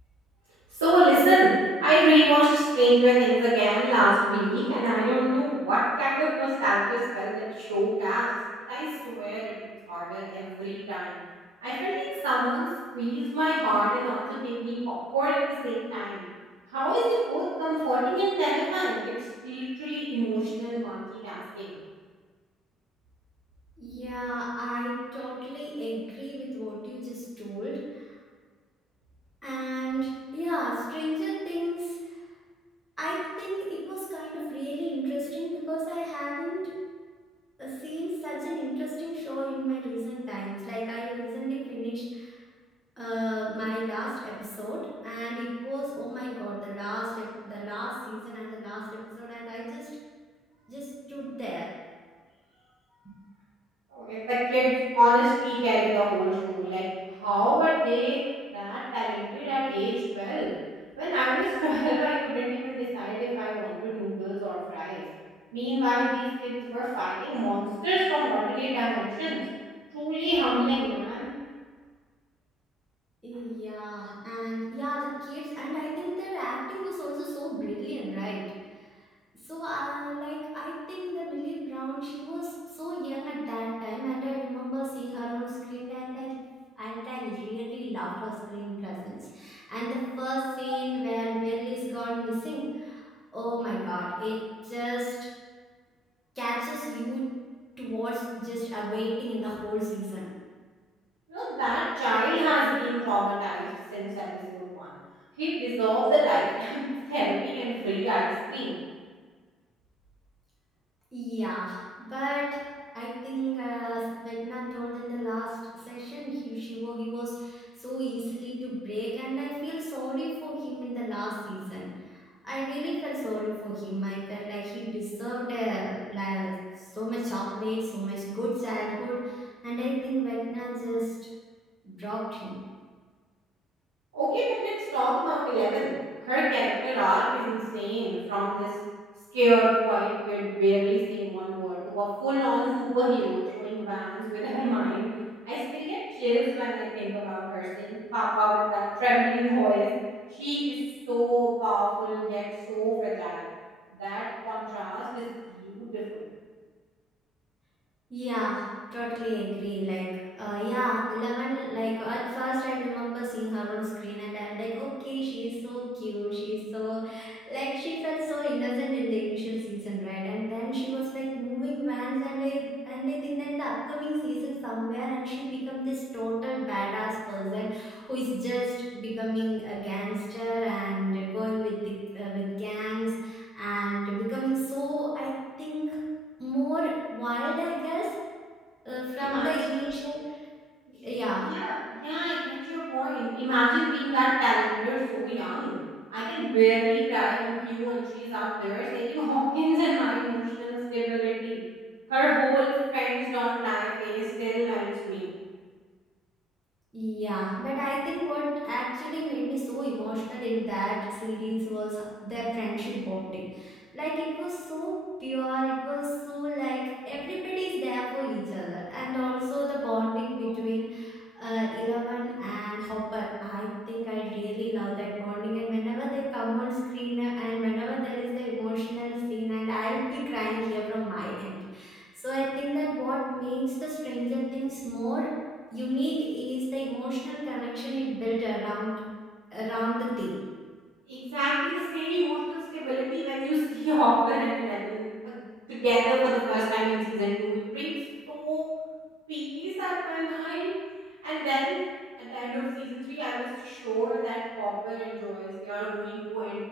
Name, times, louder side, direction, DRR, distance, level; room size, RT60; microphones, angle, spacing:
voice 1, 0.7-8.3 8.7-9.5 9.9-11.2 11.6-16.2 16.7-19.1 19.4-21.8 53.9-56.8 57.2-58.2 58.5-60.5 61.0-65.0 65.5-69.4 69.9-71.3 101.3-104.9 105.4-108.8 134.1-135.9 136.2-138.7 139.3-145.1 145.4-149.9 150.3-150.7 151.1-153.5 154.0-156.2 189.2-189.5 191.4-195.7 196.1-201.6 202.1-205.3 241.1-245.4 245.7-247.9 248.3-248.7 249.3-250.7 251.2-251.8 252.2-256.6, right 1 dB, 80° right, -10 dB, 0.7 m, -26 dB
voice 2, 23.8-28.0 29.4-31.9 33.0-36.7 37.6-42.4 43.0-49.9 50.7-51.7 73.2-78.4 79.5-82.5 82.8-86.4 86.8-93.1 93.3-95.1 96.4-97.2 97.8-100.3 111.1-112.6 112.9-115.6 115.9-126.5 126.9-131.1 131.8-132.6 158.1-185.3 185.6-186.0 186.4-188.1 188.8-190.4 191.0-191.5 206.9-235.3 235.7-238.9 239.5-240.4, right 1 dB, ahead, -8 dB, 1.5 m, -32 dB
5.2 x 2.2 x 3.2 m, 1.5 s
figure-of-eight pair, 45°, 0 cm